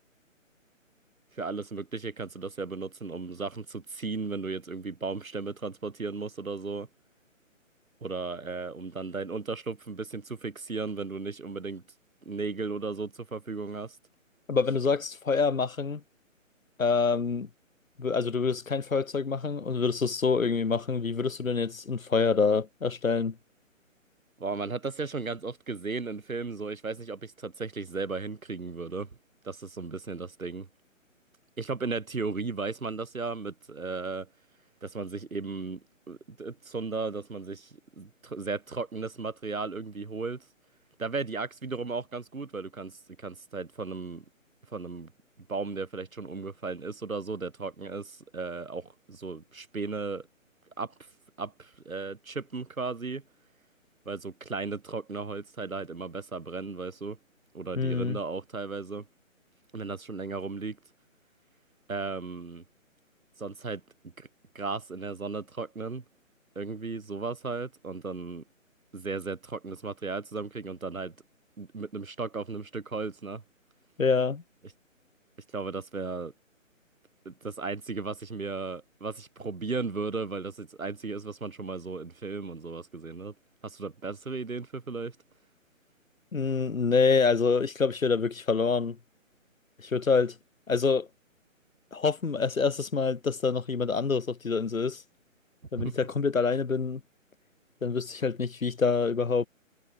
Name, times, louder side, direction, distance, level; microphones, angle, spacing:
voice 1, 1.3-6.9 8.0-11.8 12.2-14.0 24.4-29.1 29.4-30.7 31.6-34.3 34.8-40.4 41.0-44.2 44.7-45.1 45.5-50.3 50.8-50.9 51.4-53.2 54.0-57.2 57.5-59.1 59.7-60.8 61.9-62.6 63.4-63.8 64.2-64.3 64.5-66.0 66.5-68.4 68.9-71.1 71.6-73.4 75.5-76.3 77.2-83.3 83.6-85.1 95.8-95.9, right 4 dB, 85° right, 6.8 m, -35 dB
voice 2, 14.5-16.0 16.8-17.5 18.0-23.4 57.8-58.2 74.0-74.4 86.3-89.0 89.8-90.3 90.7-91.1 91.9-95.0 95.7-97.0 97.8-99.5, left 5 dB, 80° left, 3.0 m, -26 dB
hypercardioid pair, 170°, 40 cm